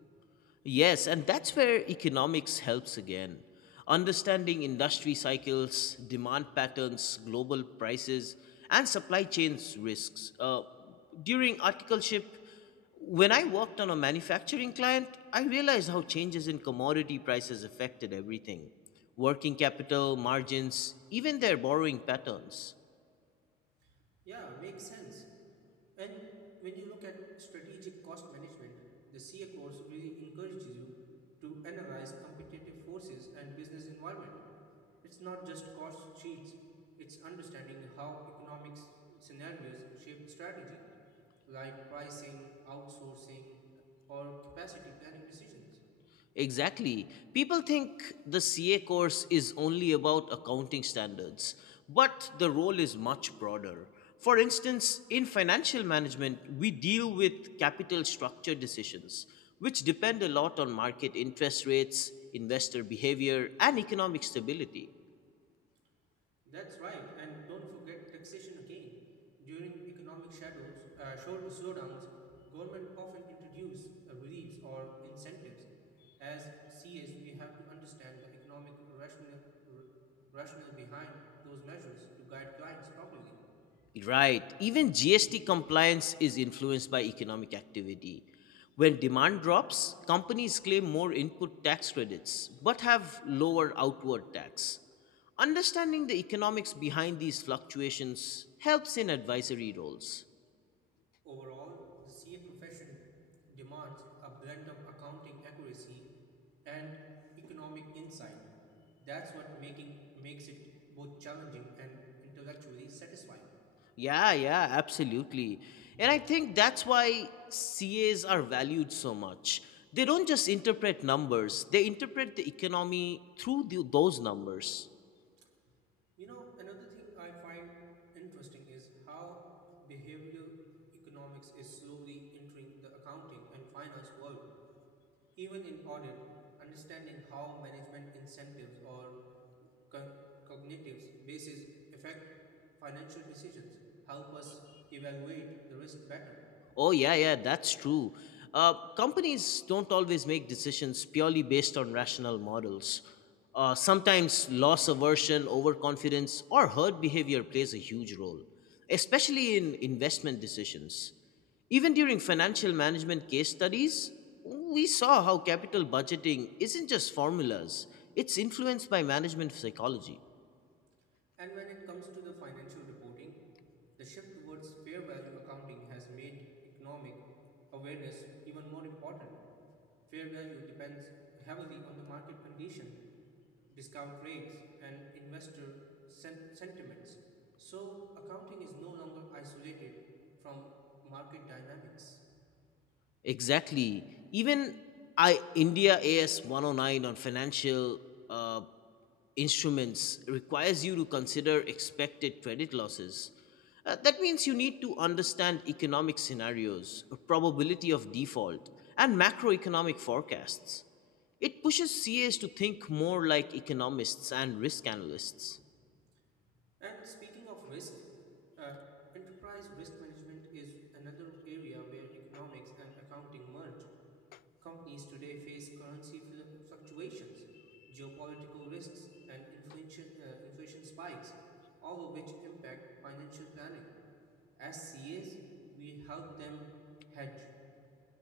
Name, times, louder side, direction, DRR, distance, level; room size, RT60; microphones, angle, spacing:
voice 1, 0.6-3.4 3.8-8.3 8.7-10.7 11.1-12.2 13.0-18.7 19.2-22.7 46.4-53.9 54.2-59.2 59.6-64.9 83.9-88.2 88.8-94.8 95.4-100.2 114.0-124.9 146.8-153.1 153.5-158.4 158.9-161.1 161.7-164.1 164.4-167.8 168.2-170.2 193.2-194.0 194.3-194.8 195.2-198.0 198.3-198.7 199.4-203.3 203.8-207.0 207.3-208.6 209.0-210.8 211.4-215.6, left 14 dB, 65° left, 20 dB, 0.4 m, -31 dB
voice 2, 24.2-25.2 26.0-26.2 26.6-28.8 29.1-30.9 31.4-34.3 35.0-36.5 37.0-40.8 41.5-43.6 44.1-45.7 66.4-68.9 69.4-72.1 72.5-75.6 76.2-79.8 80.3-83.3 101.2-103.0 103.5-106.1 106.6-106.9 107.4-108.4 109.0-113.5 126.2-127.7 128.1-129.4 129.8-130.5 131.0-134.4 135.4-136.2 136.6-139.1 139.9-140.1 140.5-141.7 141.9-142.2 142.8-143.7 144.0-144.6 144.9-146.4 171.4-173.3 174.0-176.4 176.8-177.1 177.7-179.3 180.1-181.1 181.4-182.9 183.7-185.8 186.1-187.2 187.6-189.9 190.4-190.7 191.0-192.2 215.5-215.6 216.8-217.9 218.6-218.8 219.1-223.7 224.6-227.4 227.9-231.3 231.8-232.8 233.0-233.9 234.6-235.4 235.7-236.7 237.1-237.5, right 4 dB, 80° right, 2 dB, 3.2 m, -48 dB
22.0 x 17.0 x 7.0 m, 2.4 s
cardioid pair, 110°, 17 cm